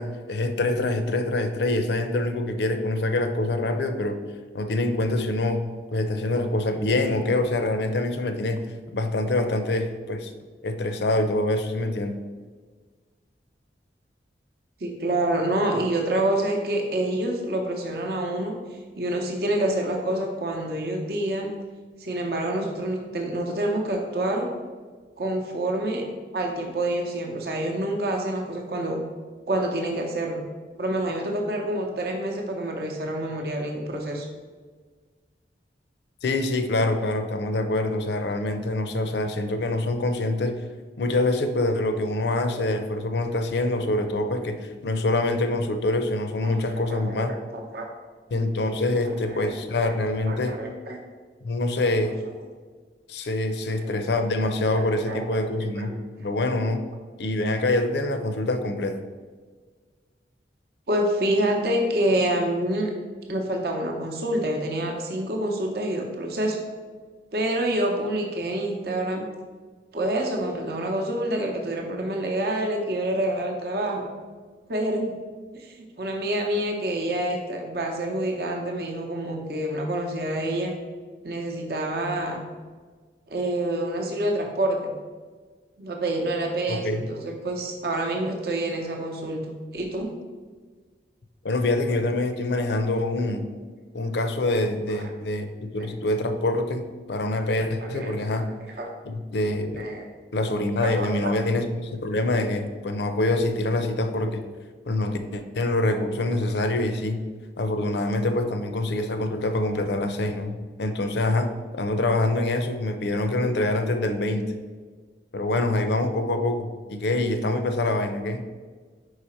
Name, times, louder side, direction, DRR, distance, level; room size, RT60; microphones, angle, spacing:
voice 1, 0.0-4.2 4.5-5.6 5.9-8.6 8.9-10.3 10.6-12.2 36.2-40.6 41.0-47.3 48.3-50.6 51.4-52.1 53.1-55.9 56.2-56.8 57.2-59.0 86.7-87.0 91.4-93.4 93.9-95.5 95.7-98.5 99.1-99.9 100.3-104.4 104.9-107.2 107.6-114.5 115.3-118.4, left 2 dB, 70° left, 8 dB, 0.5 m, -25 dB
voice 2, 14.8-18.6 19.0-21.5 22.0-24.5 25.2-26.0 26.3-29.0 29.5-30.4 30.8-34.3 46.4-46.5 46.9-47.3 47.5-47.9 49.0-49.5 49.8-50.0 50.2-51.0 53.8-54.0 55.0-55.4 55.8-56.0 56.2-56.3 60.9-62.9 63.3-66.6 67.3-69.3 69.9-74.0 74.7-75.1 75.5-80.7 81.2-82.4 83.3-84.8 85.8-89.5 89.7-90.1 97.9-98.2 98.8-98.9 99.7-100.0 100.8-101.3, right 1 dB, 60° right, 1 dB, 0.7 m, -27 dB
4.8 x 4.8 x 4.3 m, 1.5 s
head